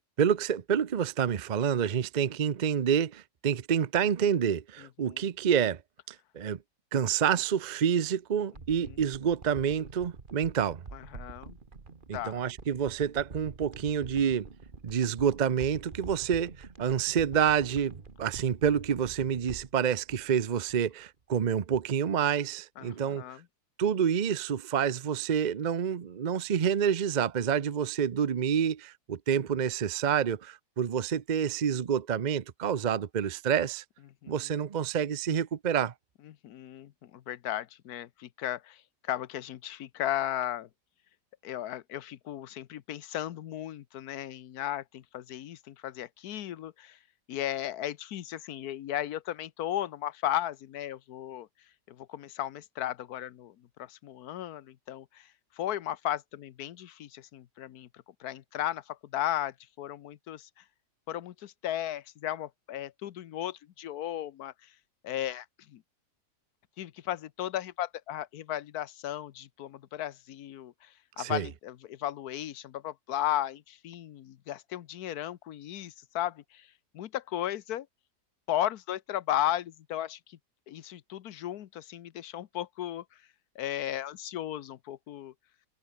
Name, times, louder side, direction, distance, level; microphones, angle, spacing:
voice 1, 0.2-5.8 6.1-6.6 6.9-10.8 12.1-14.5 14.8-23.2 23.8-33.8 34.3-35.9 71.2-71.5, right 8 dB, 55° right, 0.5 m, -28 dB
voice 2, 4.8-5.3 8.8-9.0 10.9-11.6 12.1-12.4 22.8-23.4 34.2-34.5 36.2-40.7 41.4-47.0 47.3-51.5 51.9-60.6 61.1-64.7 65.0-65.8 66.8-76.7 76.9-77.9 78.5-80.4 80.7-83.2 83.5-85.3, left 12 dB, 70° left, 1.3 m, -35 dB
sound 1, 8.5-21.0 21.3-21.4, right 4 dB, 30° right, 1.7 m, -47 dB
omnidirectional pair, 1.8 m